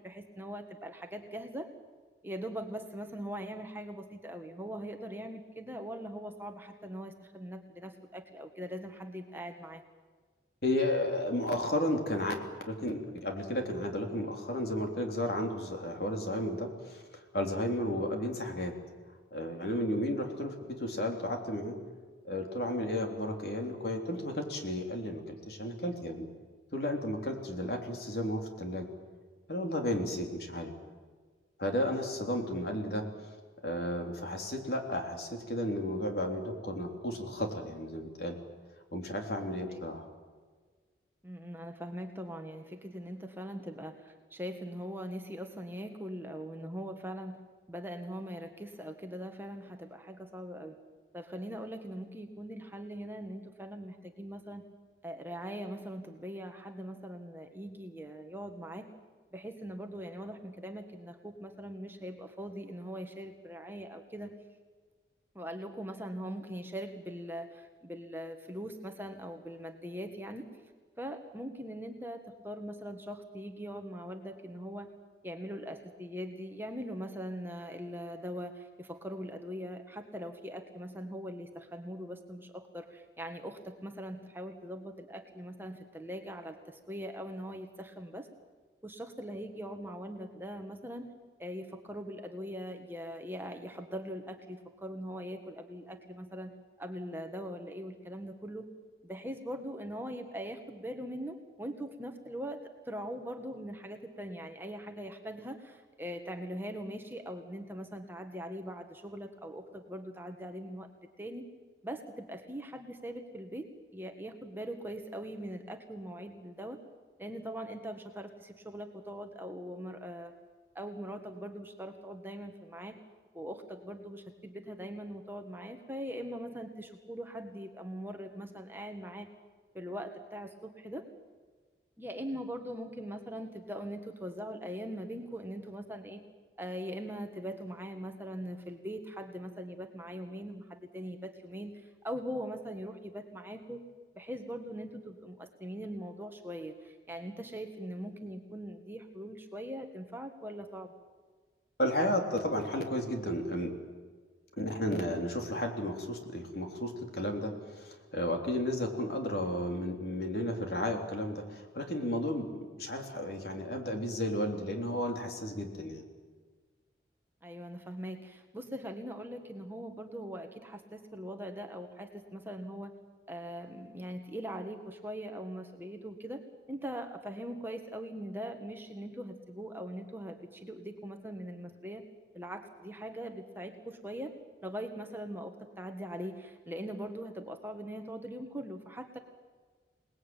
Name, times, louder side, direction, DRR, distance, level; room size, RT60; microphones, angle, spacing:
voice 1, 0.0-1.7 2.2-9.8 27.6-27.7 30.1-30.2 39.7-39.8 41.2-47.4 47.7-50.7 51.1-54.6 55.0-58.9 59.3-64.3 65.3-70.5 71.0-74.9 75.2-88.3 88.8-91.1 91.4-98.6 99.0-102.6 102.8-110.9 111.2-111.5 111.8-113.7 113.9-116.8 117.2-120.3 120.7-122.9 123.3-129.3 129.7-131.0 132.0-136.2 136.6-143.8 144.1-150.9 167.4-172.9 173.3-176.4 176.7-182.0 182.3-184.3 184.6-189.2, equal, 10° right, 5 dB, 1.6 m, -41 dB
voice 2, 10.6-12.3 12.6-18.7 19.3-21.8 22.2-26.3 26.7-28.9 29.5-30.7 31.6-33.0 33.6-38.4 38.9-40.1 151.8-153.7 154.6-166.0, left 1 dB, 60° left, 3 dB, 3.6 m, -33 dB
27.5 x 19.5 x 9.1 m, 1.4 s
head